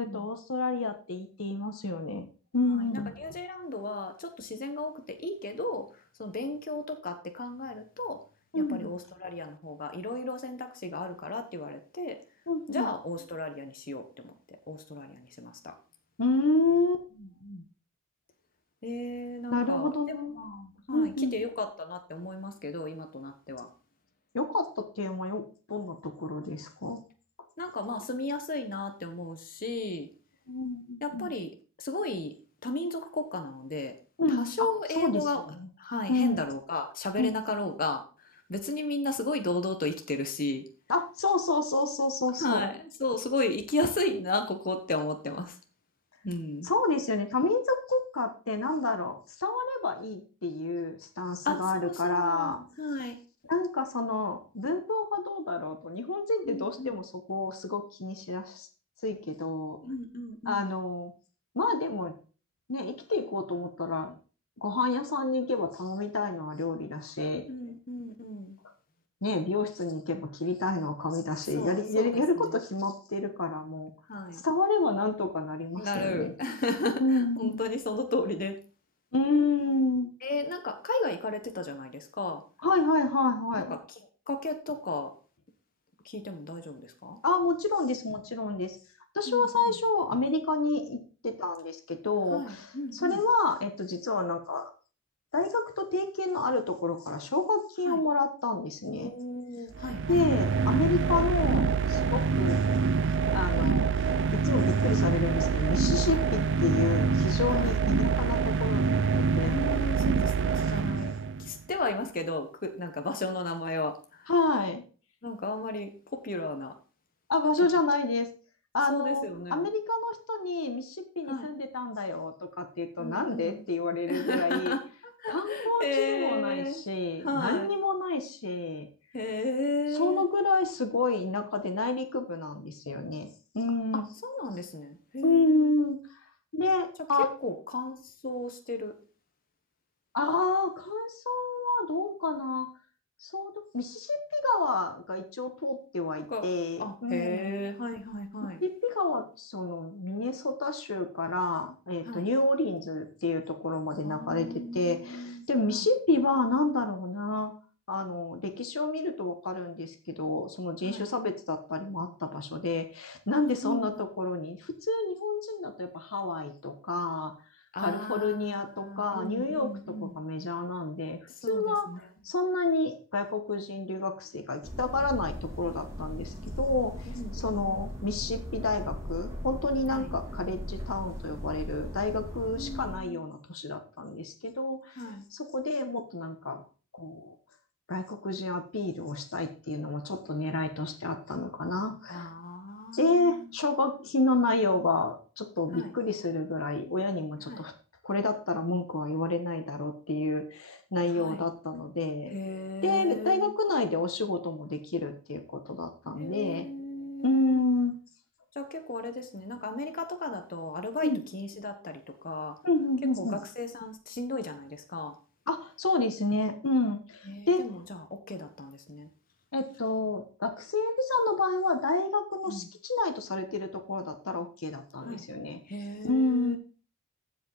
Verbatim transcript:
とオーストラリアって言っていますよね。うはい、なんかん。ニュージーランドはちょっと自然が多くていいけど、その勉強とかって考えると、やっぱりオーうん。ストラリアの方がいろいろ選択肢があるからって言われて、うんじゃあオーストラリアにしようって思ってオーストラリアにしました。うん。うーん。えー、なんなるほか、どでもな。まあ、はい、来てうんうん。よかったなって思いますけど、今となっては。よかったっていうのはよ、どんなところですか？うんなんかまあ住みやすいなって思うし、やっぱうんりすごい多民族国家なので、うん。多少あ、そうで英語が、すよね。はい、変だうん。ろうが喋うんれなかろうが、別にみんなすごい堂々と生きてるし、あ、そうそうそうそうそうそはい、そう、すごい生きやすいな、ここって思ってます。うう。ん。そうですよね。多民族国家ってなんだろう。伝わればいいっていうスタンスあ、があるかそうそう。ら、はい。なんかその文法がどうだろうと、日本人っうんてどうしてもそこをすごく気にしやすいけど、うんうんうあんの、まあでもね、生きていこうと思ったら、ご飯屋さんに行けば頼みたいのは料理だし、うんうんうん。ね、美容室に行けば切りたいのは髪だし、やそう、り、やそうり、やることですね。決まってるからもう、はい。伝わればなんとかなりますなる。よね。う本ん。当にその通りで。うーん。えー、なんか海外行かれてたじゃないですか。はいはいはいはい。なんかきっかけとか聞いても大丈夫ですか？あ、もちろんです、もちろんです。私は最初アメリカに行ってたんですけど、はい。うんそれうん。は、えっと、実はなんか、大学と提携のあるところから奨学金をはい。もらったんですね。おー、はいはい。で、アメリカのすごく、あの、いつもびっくりされるんですけど、ミシシッピっていう非常に田舎なところに行ってて、おー、そうですか。知らない。知ってはいますけど、く、なんか場所の名前は。はい。なんかあんまりポピュラーなあ、場所じゃとこ。ないです。あそうですよの、アメね。リカの人にミシシッピに住んはい。でたんだよとかって言うと、うんなんでってうん。言われるぐらい、観光地にもないへえ、し、何にはもないし、い。へそのぐえ。らいすごい田舎で内陸部なんですよね。うあ、ん。そうなんですね。へうえ。ん。で、じゃあ結あ、構乾燥してる。ああ、乾燥はどうかな。そうど、ミシシッピ川が一応通ってはいが、て、あ、うへえ、ん。はいはいはい。ミシシッピ川、そのミネソタ州から、えっと、はい。ニューオーリンズっていうところまで流あれてて、でもミシシッピはなんだろうな、あの、歴史を見るとわかるんですけど、そのあ、人はい。種差別だったりもあった場所で、なんでうんそんなところに、普通日本人だとやっぱハワイとか、カリフォルニアあとあ、うか、ニューんうんヨークとかがうん。メジャーなんで、普通そうですはね。そんなに外国人留学生が行きたがらないところだったんですけど、うんそうん。のミシシッピ大学、本当になんはい。かカレッジタウンと呼ばれる大学うしかないようなん都市だったんですけど、はい。そこでもっとなんかこう、外国人アピールをしたいっていうのもちょっと狙いとしてあったのかな。で、あ奨学金の内容がちょっとあ、びはい。っくりするぐらい、親にもちょっとはい。これだったら文句は言われないだろうっていう内容はい。だったのへで、で、大え。学内でお仕事もできるっていうことだったへんで、うーえ。ん、うん、じゃあ結構あれですね。なんかアメリカとかだとアルバイトうん、禁止だったりとか、うん、結構うん。学生さんしんどいじゃないですか。あ、そうですね。うん。えー、でで、もじゃあ OK だったんですね。えっと、学生ビザの場合は大学のうん。敷地内とされているところだったら OK だったんではい。すよね。へうん。え。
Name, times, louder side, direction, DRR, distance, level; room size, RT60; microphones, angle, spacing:
voice 1, 0.0-2.2 2.5-3.1 8.5-8.9 12.5-12.9 16.2-17.0 19.5-20.4 20.9-21.3 24.3-27.0 30.5-31.3 34.2-34.7 35.0-35.2 36.1-36.5 37.2-37.3 40.9-42.6 46.6-52.6 53.5-58.7 59.0-59.8 60.5-61.1 61.5-62.1 62.7-64.1 64.6-67.4 69.2-73.9 74.4-76.3 77.0-77.6 79.1-80.1 82.6-83.8 87.2-88.8 89.1-94.6 95.3-99.1 100.1-102.7 103.3-103.8 104.3-109.5 114.3-114.8 117.3-118.3 118.7-119.2 119.5-124.8 125.3-128.9 130.0-133.3 133.5-134.1 135.2-136.0 136.5-137.3 140.1-142.7 143.2-147.5 148.6-157.5 157.9-167.3 167.8-169.7 170.0-171.2 171.5-171.9 172.2-177.1 177.3-184.8 185.3-186.6 186.9-187.3 187.9-192.3 192.9-197.7 198.0-202.4 202.8-206.6 207.2-207.9 211.0-211.2 212.6-213.4 215.5-217.7 219.5-225.6 226.0-226.6, left 3 dB, 80° left, 8 dB, 1.2 m, -29 dB
voice 2, 2.6-5.9 6.2-8.2 8.6-12.2 12.7-14.3 14.7-15.7 17.1-17.6 18.8-23.7 27.6-30.1 31.0-31.5 31.8-32.3 32.6-33.9 34.3-35.4 35.8-38.0 38.5-40.6 42.4-45.6 46.2-46.7 51.4-53.1 56.4-56.9 59.8-60.8 67.5-68.6 71.5-72.5 74.1-74.4 75.8-78.5 80.2-82.4 83.6-83.8 84.3-85.1 86.0-87.2 89.3-89.7 92.3-93.2 97.9-98.0 98.9-100.3 106.0-106.2 107.5-107.8 109.4-111.1 111.4-114.3 115.2-116.7 118.9-119.7 121.3-121.5 123.0-123.6 124.1-126.8 127.2-127.7 129.1-130.2 134.2-135.8 137.2-138.9 146.3-146.5 146.8-148.6 152.0-152.3 154.0-155.9 160.8-161.1 163.3-164.0 167.7-170.2 171.4-172.0 177.1-177.8 179.9-180.1 182.5-183.2 185.0-185.2 192.1-193.5 195.7-195.9 197.5-197.6 201.1-201.4 202.3-203.5 206.2-207.6 208.5-212.6 213.2-215.1 217.3-219.1 222.5-222.7 225.0-225.3 225.7-226.6, left 2 dB, 40° left, 6 dB, 1.1 m, -34 dB
sound 1, 99.7-111.6, right 5 dB, 60° right, 0.5 m, -26 dB
sound 2, 174.6-183.0, equal, 15° right, 2.7 m, -38 dB
14.5 x 5.1 x 4.0 m, 0.36 s
head